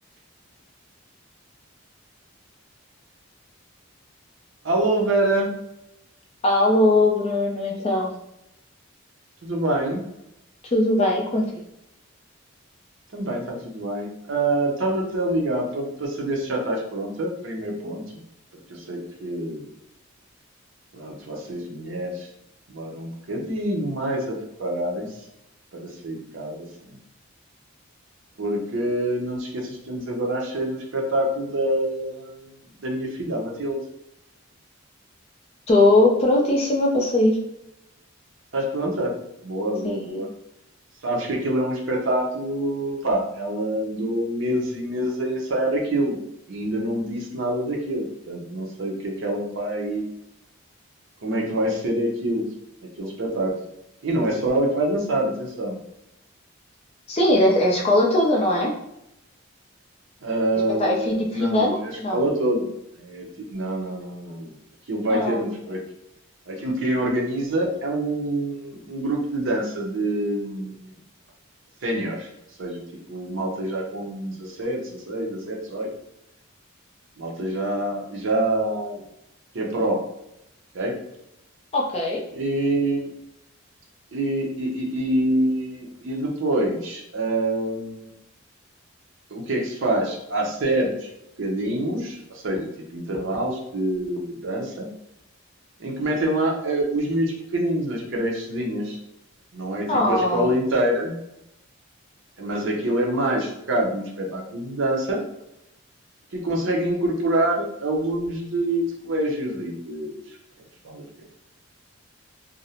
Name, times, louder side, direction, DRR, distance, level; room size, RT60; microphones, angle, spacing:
voice 1, 4.6-5.5 9.4-10.0 13.1-18.0 18.7-19.6 20.9-22.3 22.7-25.1 25.7-27.0 28.4-32.5 32.8-33.8 38.5-39.1 39.4-40.3 41.0-46.2 46.5-50.0 51.2-52.5 53.0-53.5 54.0-55.8 60.2-62.7 63.0-64.5 64.9-65.8 66.5-70.9 71.8-72.3 72.6-72.8 73.1-75.9 77.2-79.0 79.5-80.0 80.7-80.9 82.3-83.1 84.1-88.1 89.3-91.1 91.4-94.9 95.8-99.0 99.5-101.1 102.4-105.2 106.3-111.2, right 1 dB, 60° right, -1 dB, 0.6 m, -26 dB
voice 2, 6.4-8.1 10.7-11.4 35.7-37.4 39.8-40.3 57.1-58.7 60.8-62.2 65.1-65.4 81.7-82.2 99.9-100.5, left 1 dB, 30° left, -1 dB, 0.4 m, -20 dB
2.5 x 2.0 x 2.8 m, 0.83 s
head